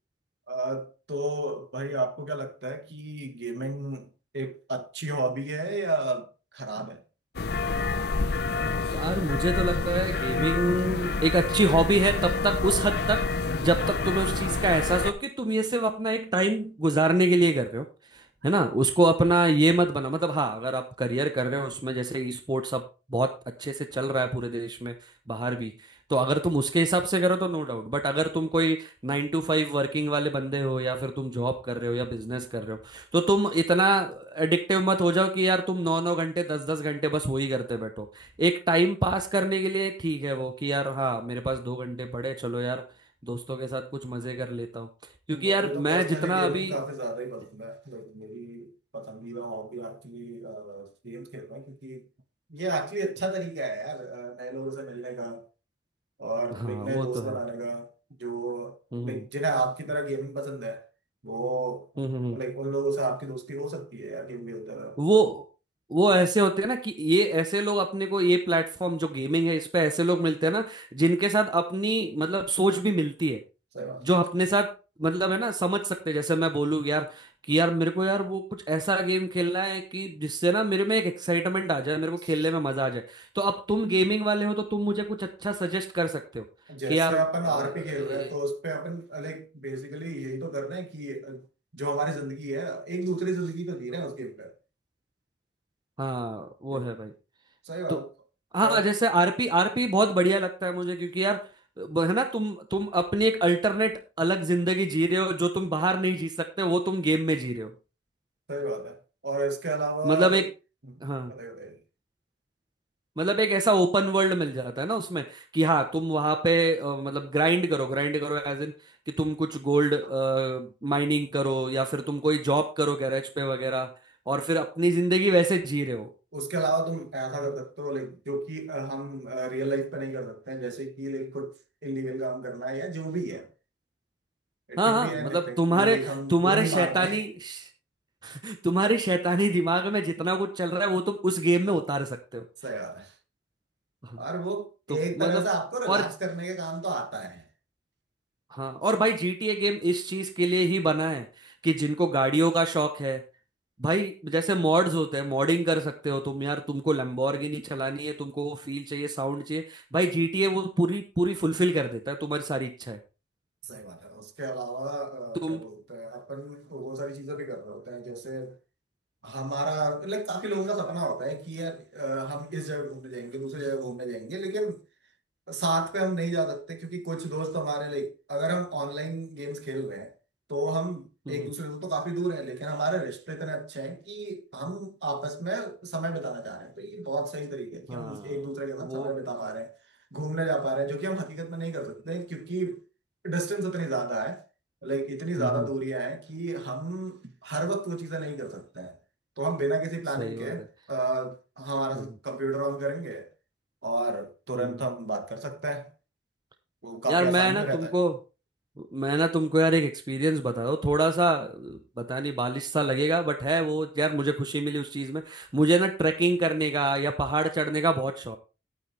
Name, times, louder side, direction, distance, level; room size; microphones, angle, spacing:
voice 1, 0.5-4.1 4.3-6.3 6.5-7.0 45.3-52.0 52.5-55.4 56.2-57.9 58.2-60.8 61.2-61.9 62.3-65.3 73.7-74.1 86.7-91.4 91.7-94.5 96.7-96.9 97.7-98.1 98.6-98.9 108.5-109.0 109.2-110.5 110.9-111.0 111.3-111.8 120.0-120.1 126.3-131.5 131.8-133.5 134.7-137.2 142.6-143.1 144.2-147.4 163.7-168.6 169.2-174.8 175.5-180.1 180.5-189.7 190.1-192.8 193.2-194.4 194.8-199.0 199.4-203.3 203.8-205.9 206.8-208.0, right 2 dB, 65° right, 1.6 m, -31 dB
sound 1, 7.3-15.1, left 3 dB, 60° left, 0.7 m, -28 dB
voice 2, 8.9-17.9 18.1-22.8 23.1-23.3 23.6-24.9 25.3-42.9 43.2-44.9 45.3-46.7 56.6-57.3 58.9-59.2 62.0-62.4 65.0-65.4 65.9-73.4 74.0-74.7 75.0-86.4 86.9-87.2 87.4-87.7 88.0-88.3 96.0-97.1 97.9-98.0 98.5-101.5 101.8-107.7 110.0-110.4 111.0-111.3 113.2-118.7 119.2-123.9 124.3-126.1 134.8-137.7 138.2-142.4 144.0-144.2 144.9-145.4 145.9-146.1 148.5-153.2 153.8-163.0 165.4-165.6 181.3-181.5 187.9-188.3 188.8-189.1 195.4-195.7 200.2-200.5 204.6-204.7 207.1-208.1 208.9-218.4, right 2 dB, 25° right, 0.9 m, -26 dB
11.5 x 9.4 x 3.4 m
head